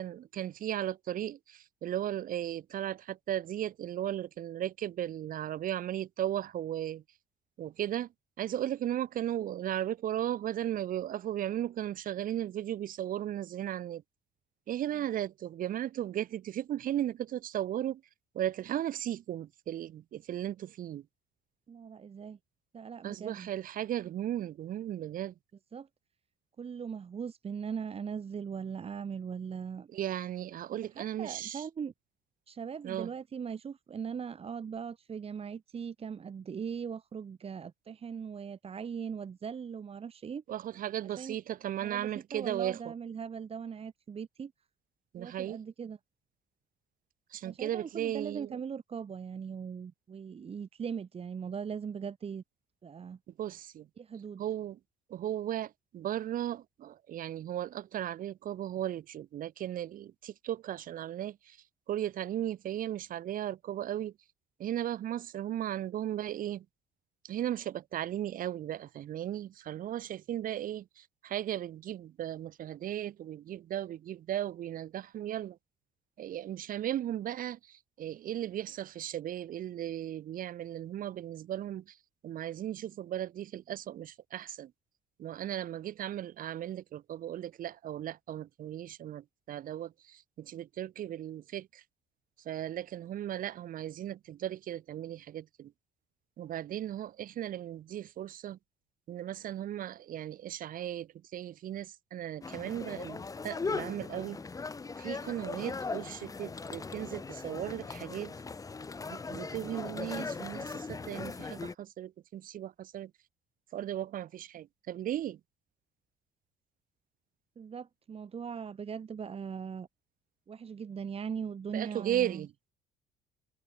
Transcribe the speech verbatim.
كان في على الطريق اللي هو ال- إيه، طلعت حتى ديت اللي هو اللي كان راكب العربية عمال يتطوح و- وكده. عايزة اقولك ان هما كانوا العربيات وراه بدل ما بيوقفوا بيعملوا كانوا مشغلين الفيديو بيصوروا منزلين على النت. يا جماعة ده انتوا يا جماعة انتوا بجد انتوا فيكم حين انك انتوا تصوروا ولا تلحقوا نفسيكم في ال... في اللي انتوا فيه. لا لا ازاي، لا لا اصبح بجد. الحاجة جنون جنون بجد. بالظبط، كله مهووس بان انا انزل ولا اعمل ولا. يعني هقولك انا حتى مش فعلا شباب اه دلوقتي ما يشوف ان انا اقعد بقعد في جامعتي كام قد ايه واخرج اتطحن واتعين واتذل وما اعرفش ايه واخد حاجات عشان بسيطة، طب ما انا حاجة اعمل بسيطة كده والله، ده واخد. اعمل الهبل ده وانا قاعد في بيتي ده واخد حقيقي. قد كده. عشان انا كده شايفة ان كل ده لازم بتلاقي. يتعمله رقابة يعني و... ويتلمد، يعني الموضوع لازم بجد يبقى بصي، ليه حدود. هو هو بره، يعني هو الأكتر عليه رقابة هو اليوتيوب، لكن التيك توك عشان عاملاه كوريا تعليمي فهي مش عليها رقابة قوي. هنا بقى في مصر هم عندهم بقى ايه، هنا مش هيبقى التعليمي قوي بقى فاهماني، فاللي هو شايفين بقى ايه، حاجة بتجيب مشاهدات وبتجيب ده وبتجيب ده وبينجحهم يلا. يعني مش هاممهم بقى ايه اللي بيحصل في الشباب، ايه اللي بيعمل، لان هما بالنسبة لهم هم عايزين يشوفوا البلد دي في الأسوأ مش في الأحسن. ما أنا لما جيت أعمل أعمل لك رقابة أقول لك لأ أو لأ أو ما تعمليش أو ما بتاع دوت، أنت بتركي بالفكر. فلكن هم لأ، هم عايزينك تفضلي كده تعملي حاجات كده. وبعدين هو احنا اللي بنديه فرصة ان مثلا هما يعني اشاعات، وتلاقي في ناس انا كمان ب- ب- بعمل قوي في قنوات تخش تت- تنزل تصور لك حاجات وتوهم الناس والناس تصدق ان في حاجة حصلت وفي مصيبة حصلت، في ارض الواقع مفيش حاجة. طب ليه؟ بالظبط، موضوع بجد بقى وحش جدا يعني، بقى والدنيا تجاري.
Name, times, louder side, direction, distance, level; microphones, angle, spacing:
voice 1, 0.0-7.0 7.6-8.1 8.4-14.0 14.7-18.0 18.3-21.1 23.0-25.3 29.9-31.6 32.8-33.1 40.5-42.9 45.1-45.6 47.3-48.6 53.3-53.9 54.4-54.8 55.1-61.6 61.9-64.1 64.6-66.7 67.2-75.6 76.2-82.0 82.2-84.7 85.2-91.8 92.4-95.7 96.4-98.6 99.1-104.4 105.0-108.3 109.1-113.1 113.7-115.4 121.7-122.5, right 11 dB, 55° right, 1.0 m, -36 dB
voice 2, 21.7-22.4 22.7-23.5 25.7-25.9 26.6-29.9 30.7-31.9 32.5-40.4 41.2-41.4 41.8-44.5 45.2-46.0 47.4-52.4 52.8-53.2 54.0-54.4 117.6-119.9 120.5-122.5, right 6 dB, 35° right, 1.8 m, -40 dB
sound 1, 102.4-111.7, left 4 dB, 20° left, 1.1 m, -39 dB
cardioid pair, 110°, 17 cm